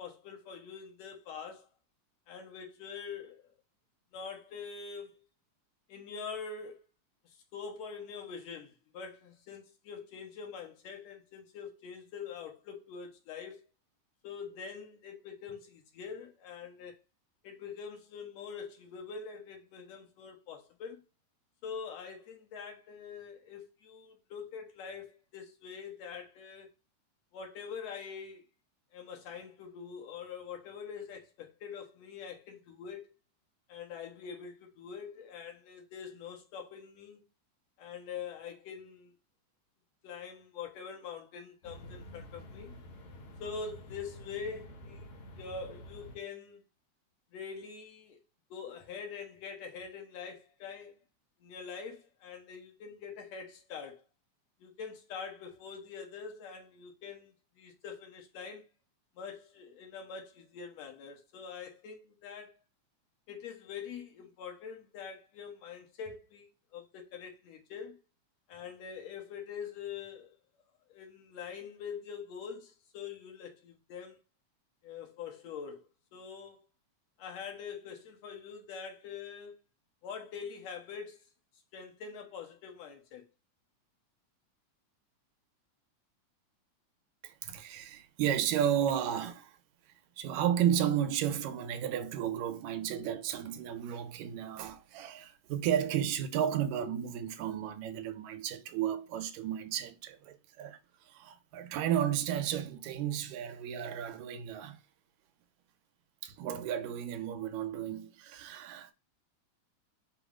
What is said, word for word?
possible for you in the past and which were not uh, in your scope or in your vision. But since you've changed your mindset and since you've changed the outlook towards life, so then it becomes easier and uh, it becomes uh, more achievable and it becomes more possible. So I think that uh, if you look at life this way, that uh, whatever I am assigned to do or whatever is expected of me, I can do it and I'll be able to do it, and uh, there's no stopping me, and uh, I can climb whatever mountain comes in front of me. So this way, you you can really go ahead and get ahead in lifetime in your life, and you can get a head start. You can start before the others, and you can reach the finish line much in a much easier manner. So I think that it is very important that your mindset be of the correct nature, and uh, if it is uh, in line with your goals, so you'll achieve them uh, for sure. So, I had a question for you that uh, what daily habits strengthen a positive mindset? Yeah, so uh, so how can someone shift from a negative to a growth mindset? That's something that we all can uh, look at because we're talking about moving from a negative mindset to a positive mindset with uh, uh, trying to understand certain things where we are uh, doing uh, what we are doing and what we're not doing.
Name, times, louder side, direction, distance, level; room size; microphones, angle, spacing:
voice 1, 0.0-1.7 2.3-3.5 4.1-5.2 5.9-6.8 7.2-13.6 14.2-17.0 17.4-21.0 21.6-26.7 27.3-28.4 28.9-33.1 33.7-37.2 37.8-39.1 40.0-42.8 43.4-46.6 47.3-48.2 48.5-50.9 51.4-54.0 54.6-58.7 59.2-62.5 63.3-68.0 68.5-70.4 70.9-74.2 74.8-76.6 77.2-79.6 80.0-81.3 81.7-83.3, left 6 dB, 70° left, 2.0 m, -44 dB
sound 1, 41.6-46.2, equal, 85° left, 2.8 m, -49 dB
voice 2, 87.2-89.6 90.2-104.8 106.2-108.9, right 10 dB, 80° right, 1.9 m, -33 dB
5.5 x 2.0 x 4.7 m
omnidirectional pair, 3.3 m